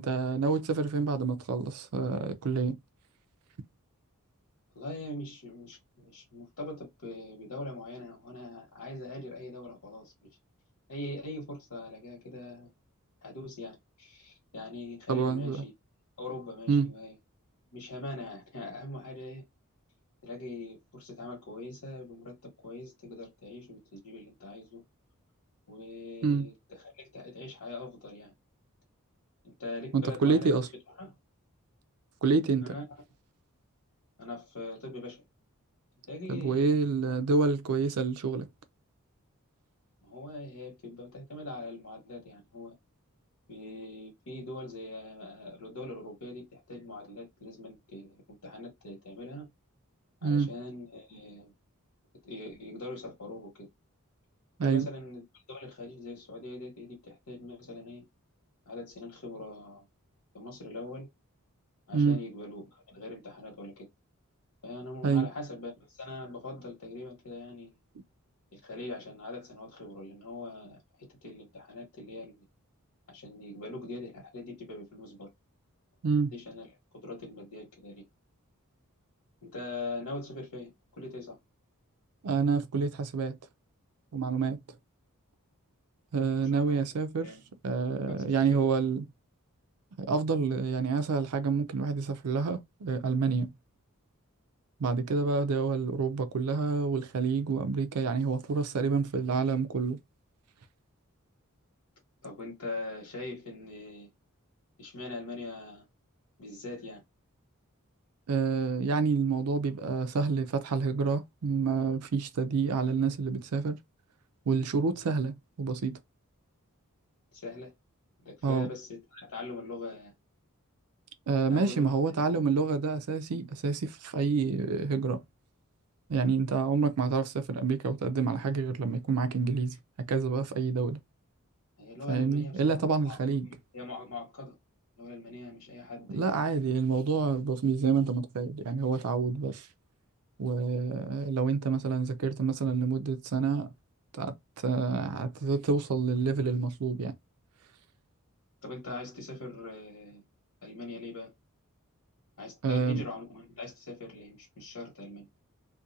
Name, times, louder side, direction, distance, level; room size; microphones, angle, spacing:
voice 1, 0.0-2.8 15.1-15.6 16.7-16.9 26.2-26.5 29.9-30.7 32.2-32.8 36.3-38.5 50.2-50.5 54.6-54.9 61.9-62.2 65.0-65.3 76.0-76.3 82.2-83.4 84.1-84.6 86.1-87.3 87.6-89.1 90.0-93.5 94.8-100.0 108.3-113.8 114.5-116.0 118.4-118.7 121.3-125.2 126.1-131.0 132.1-133.5 136.1-139.7 140.4-143.7 144.1-144.3 144.6-147.2 152.6-153.0, right 5 dB, 85° right, 0.5 m, -28 dB
voice 2, 4.7-10.1 10.9-12.7 13.2-15.7 16.2-17.1 17.7-19.4 20.2-24.8 25.7-28.3 29.4-30.5 31.0-31.2 32.6-32.8 34.2-35.2 36.1-36.8 40.0-42.7 43.5-49.5 50.2-51.5 52.2-53.7 54.6-58.1 58.7-59.8 60.3-61.1 61.9-63.9 64.6-67.7 68.5-70.8 71.2-72.4 73.1-75.3 76.3-76.7 77.0-78.0 79.4-81.4 86.4-86.8 87.1-87.4 88.1-88.6 102.2-104.1 104.8-105.8 106.4-107.0 117.3-117.7 118.2-120.1 121.5-121.9 122.2-122.6 131.8-132.7 133.0-134.6 135.0-136.3 148.6-150.2 150.6-151.3 152.4-155.3, left 2 dB, 90° left, 1.1 m, -42 dB
2.4 x 2.2 x 2.7 m
head